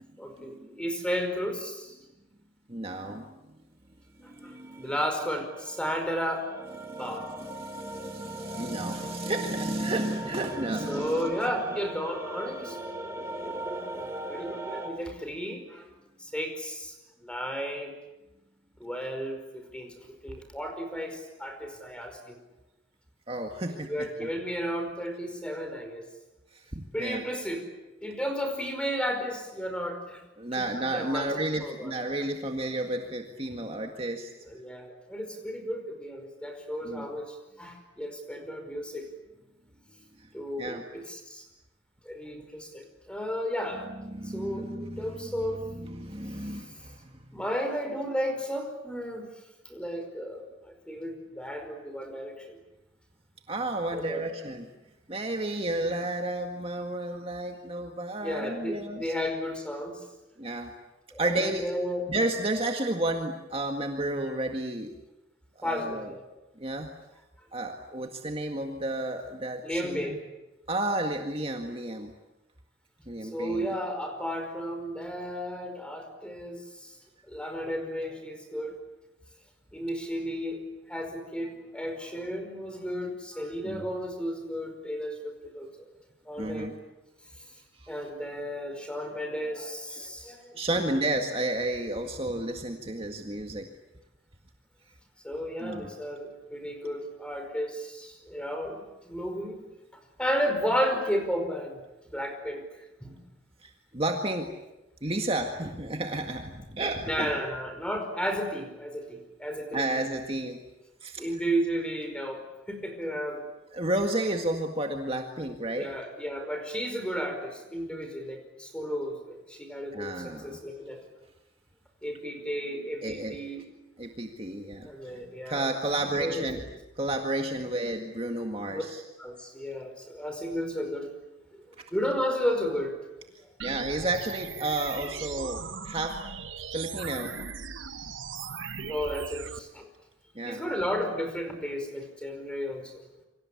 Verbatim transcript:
Okay. Israel Cruz. No. The last one, Sandra Ba. No. No. So yeah, you're gone. Honest. Very good. Let me check. Three, six, nine, twelve, fifteen. So fifteen, forty-five artists I asked you. Oh. You had given me around thirty-seven, I guess. Pretty Yeah. impressive. In terms of female artists, you're not Not not that not much really info about. not really familiar with fe- female artists. So yeah, but it's pretty good to be honest. That shows how much you have spent on music. To Yeah. it's very interesting. Uh, yeah. So in terms of mine, I do like some hmm, like uh, my favorite band would be One Direction. Ah, One So Direction. Maybe you light up my world like yeah, nobody they, they else. had good songs. Yeah. Are And they? uh, There's there's actually one uh, member already. Fast Uh, Buddy, yeah. Uh, what's the name of the that Liam singer? Payne. Ah, Li- Liam, Liam, Liam So Payne. yeah, apart from that, artist Lana Del Rey, she's good. Initially, as a kid, Ed Sheeran was good. Selena Gomez was good. Taylor Swift is also all right. Mm-hmm. And then Shawn Mendes. Shawn Mendes. I I also listen to his music. So yeah, these Mm. are pretty good artists around globally. And one K-pop band, Blackpink. Blackpink. Lisa. No, no, no, not as a team, as a team, as a group. As a team. Individually, no. um, Rose is also part of Blackpink, right? yeah, yeah, but she's a good artist, individual, like solos. Like she had a good success, Ah, like that. A P T, A, A, A P T, A P T, yeah. and then yeah, Co- good collaboration, success. collaboration with Bruno Good Mars. songs, yeah, so our singles were good. Bruno Mars is also good. Yeah, he's actually uh, also half Filipino. Oh, that's interesting. He's got a Yeah, lot of different tastes, like genre also.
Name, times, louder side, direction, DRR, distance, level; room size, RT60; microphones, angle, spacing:
voice 1, 0.2-2.0 4.2-6.5 7.0-7.3 10.9-12.8 13.4-15.9 16.2-17.9 18.8-22.4 23.8-26.1 26.9-27.7 28.0-30.2 30.5-31.9 34.4-39.1 40.3-41.5 42.0-43.9 44.2-45.6 46.4-46.6 47.3-49.3 49.6-52.6 53.9-54.2 58.2-60.1 60.4-60.5 61.1-62.1 65.6-66.2 69.6-70.2 73.2-77.0 77.3-78.8 79.7-80.6 80.9-85.7 86.2-86.7 87.3-87.4 87.9-90.6 95.2-99.6 99.9-103.2 107.1-109.9 111.2-113.5 115.7-121.0 122.0-123.6 124.8-125.7 126.0-126.6 128.7-128.8 129.2-131.1 131.5-132.9 133.4-133.5 138.9-139.9 140.4-143.0, equal, 5° left, 5 dB, 5.1 m, -33 dB
voice 2, 2.7-3.4 4.4-4.9 6.8-7.0 7.4-11.3 23.3-24.3 26.5-27.2 30.4-34.3 36.8-37.1 40.2-40.3 40.6-40.8 44.1-47.2 53.5-54.7 55.1-59.1 60.4-60.7 61.2-61.7 62.1-64.9 65.6-66.1 66.6-66.9 67.5-70.2 70.7-72.1 73.1-73.7 83.6-83.8 86.4-86.8 87.7-87.9 90.6-93.7 95.6-95.9 103.6-104.5 105.0-107.3 109.7-110.6 111.0-111.2 113.7-115.9 119.9-120.6 123.0-123.4 124.0-124.9 125.5-126.6 127.0-129.0 133.6-136.2 136.7-137.3 140.4-140.6, right 1 dB, 30° right, 3 dB, 1.9 m, -32 dB
sound 1, 4.5-14.9, right 1 dB, 15° right, 3.0 m, -39 dB
sound 2, 133.6-139.6, right 6 dB, 90° right, 1.2 m, -38 dB
28.0 x 25.0 x 8.5 m, 1.0 s
head